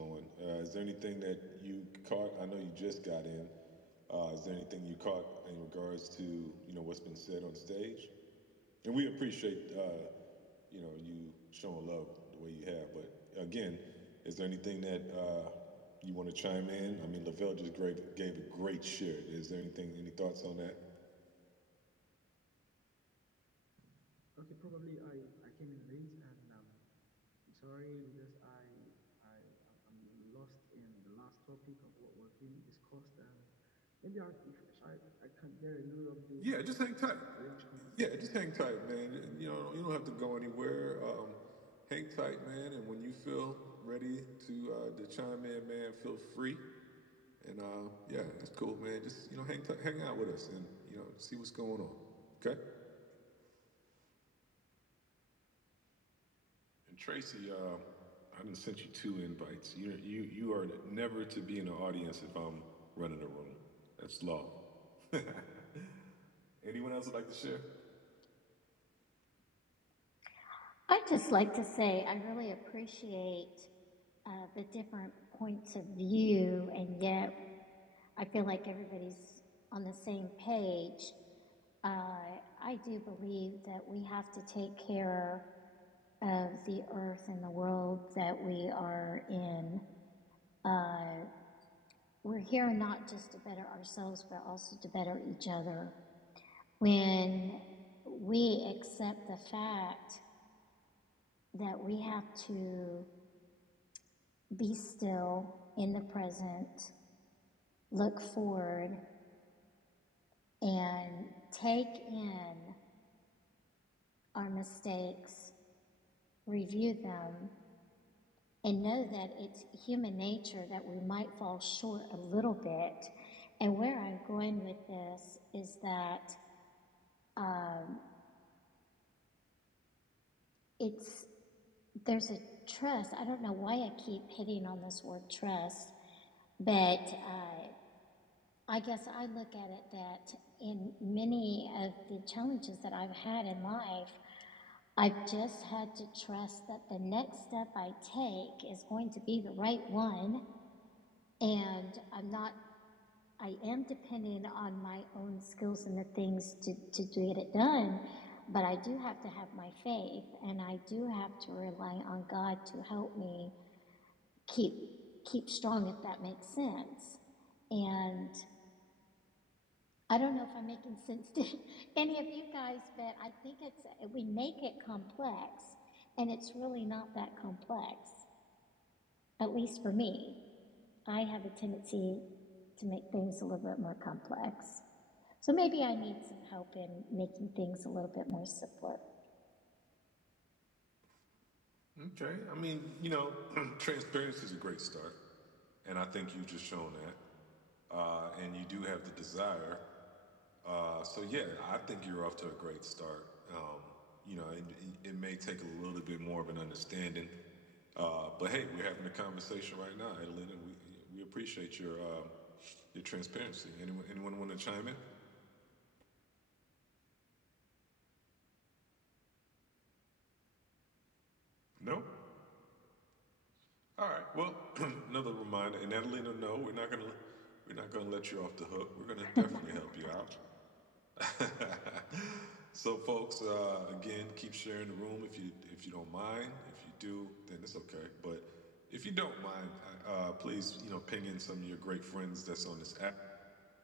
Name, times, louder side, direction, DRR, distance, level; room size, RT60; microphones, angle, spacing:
voice 1, 0.0-3.5 4.1-8.1 8.8-10.1 10.7-13.8 14.2-15.6 16.0-20.8 36.4-37.3 37.8-41.4 41.9-46.6 47.4-52.0 52.4-52.6 56.9-57.9 58.3-62.6 63.0-63.6 64.0-64.5 65.1-66.1 66.6-67.6 192.0-195.2 195.8-197.2 197.9-199.8 200.6-203.9 204.2-207.3 207.9-212.3 212.6-215.0 221.8-222.1 224.0-230.3 231.2-238.6 238.9-243.1, right 3 dB, 45° right, 6 dB, 1.1 m, -42 dB
voice 2, 24.4-26.9 27.5-33.5 34.0-36.7 37.4-38.3, right 1 dB, 70° right, 7 dB, 1.1 m, -54 dB
voice 3, 70.2-73.7 74.2-77.3 78.2-79.1 79.7-81.1 81.8-85.4 86.2-89.8 90.6-91.3 92.2-95.9 96.4-97.6 98.0-100.2 101.5-103.0 104.5-106.9 107.9-109.0 110.6-112.7 114.3-115.5 116.5-117.5 118.6-125.2 125.5-126.2 127.4-128.0 130.8-131.2 132.1-132.4 132.7-135.9 136.1-136.2 136.6-137.7 138.7-150.4 151.4-152.5 153.4-163.5 164.5-164.7 165.2-166.9 167.7-168.4 170.1-175.5 175.9-178.0 179.4-180.4 181.1-182.2 182.8-184.5 185.2-189.0 229.2-229.6, left 2 dB, 25° left, 10 dB, 0.5 m, -38 dB
25.5 x 23.0 x 6.7 m, 2.7 s
head